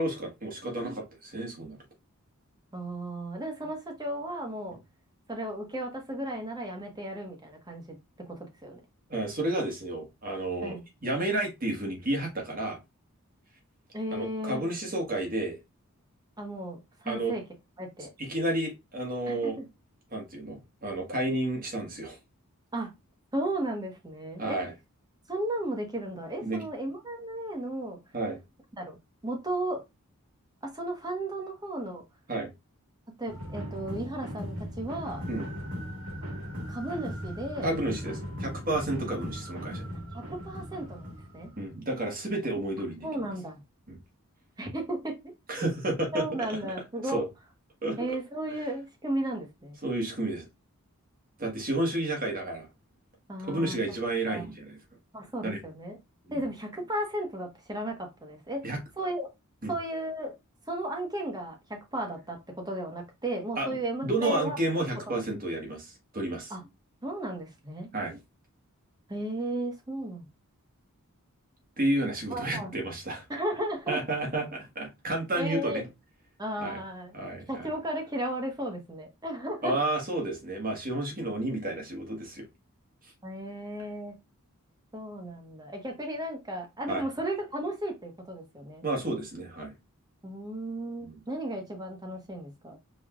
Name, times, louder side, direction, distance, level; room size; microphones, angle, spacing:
voice 1, 0.0-1.8 9.1-12.8 14.1-15.6 17.0-17.3 18.2-19.6 20.1-22.2 24.4-24.7 26.4-26.6 28.1-28.4 32.3-32.5 35.3-35.5 37.6-39.9 41.6-43.1 43.9-44.0 45.5-46.2 46.5-46.6 47.1-47.3 47.8-48.0 49.8-50.4 51.4-52.7 53.5-54.8 55.4-55.6 56.3-56.5 58.6-58.8 59.6-59.7 63.6-63.7 64.0-66.5 67.9-68.2 71.8-73.2 73.9-75.8 76.6-76.8 77.1-77.7 79.6-82.5 86.9-87.0 88.8-89.7 91.0-91.2, right 1 dB, 40° right, 1.4 m, -31 dB
voice 2, 2.7-4.8 5.3-8.8 10.6-10.8 13.9-14.6 16.4-17.4 17.8-18.1 19.3-19.7 22.7-22.9 23.3-24.6 25.3-28.0 28.7-29.0 29.2-29.8 30.6-32.0 33.2-35.2 36.7-37.7 40.1-41.5 43.0-43.6 44.6-45.2 45.5-45.6 46.1-47.2 48.0-49.8 53.3-53.8 54.3-54.5 55.1-56.0 56.3-58.7 59.0-59.3 59.7-60.3 60.7-64.6 66.5-66.6 67.0-67.9 69.1-70.2 72.3-72.7 73.3-74.0 75.4-75.9 76.4-77.2 77.5-79.8 83.2-84.1 84.9-88.9 90.2-92.8, right 1 dB, 20° right, 1.2 m, -34 dB
sound 1, 33.3-41.8, equal, 65° right, 2.3 m, -38 dB
5.2 x 2.5 x 3.7 m
head